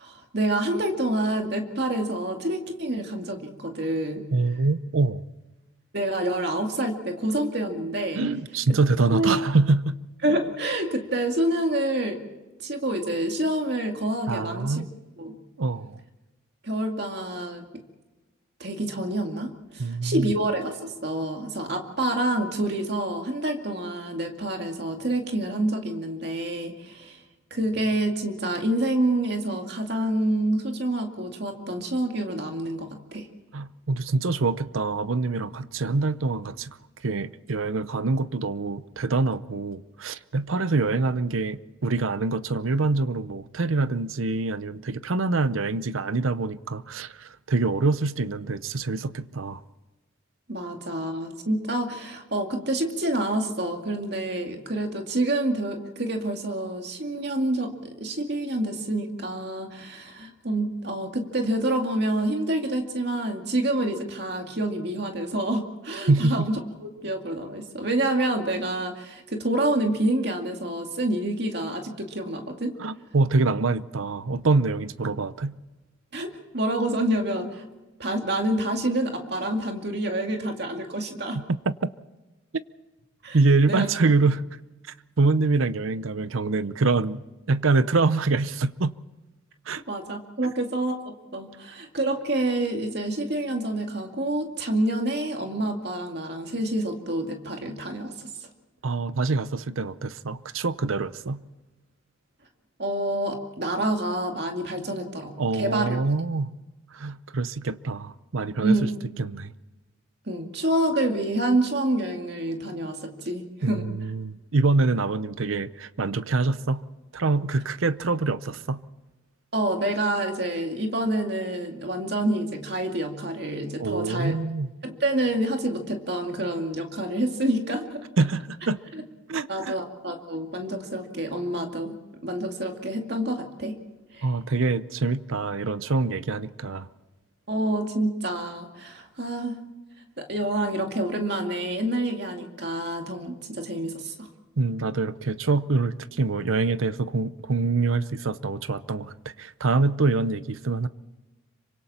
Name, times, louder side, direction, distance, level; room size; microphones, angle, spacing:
voice 1, 0.0-4.3 5.9-8.2 9.1-9.4 10.2-12.2 12.6-14.8 15.2-15.4 16.6-17.8 18.6-27.2 27.5-33.3 50.5-72.8 76.1-77.6 78.0-81.4 83.2-83.4 83.7-83.9 89.9-98.3 102.8-106.0 108.6-108.9 110.3-113.9 119.5-124.3 124.8-128.1 128.9-129.0 129.5-131.9 132.2-133.8 134.1-134.3 137.5-139.6 140.2-144.3, right 1 dB, 55° right, 2.3 m, -27 dB
voice 2, 4.3-5.2 8.2-10.0 14.3-14.9 15.6-16.0 19.8-20.3 33.5-36.8 37.0-49.6 66.1-66.5 72.8-75.6 81.3-81.9 83.3-84.4 85.2-88.9 89.7-89.8 98.8-101.4 105.4-106.5 106.9-108.9 109.2-109.5 113.6-116.8 117.1-118.8 123.8-124.7 128.2-128.8 129.3-129.8 134.2-136.9 144.6-150.9, right 3 dB, 85° right, 0.7 m, -25 dB
26.5 x 24.5 x 4.3 m
head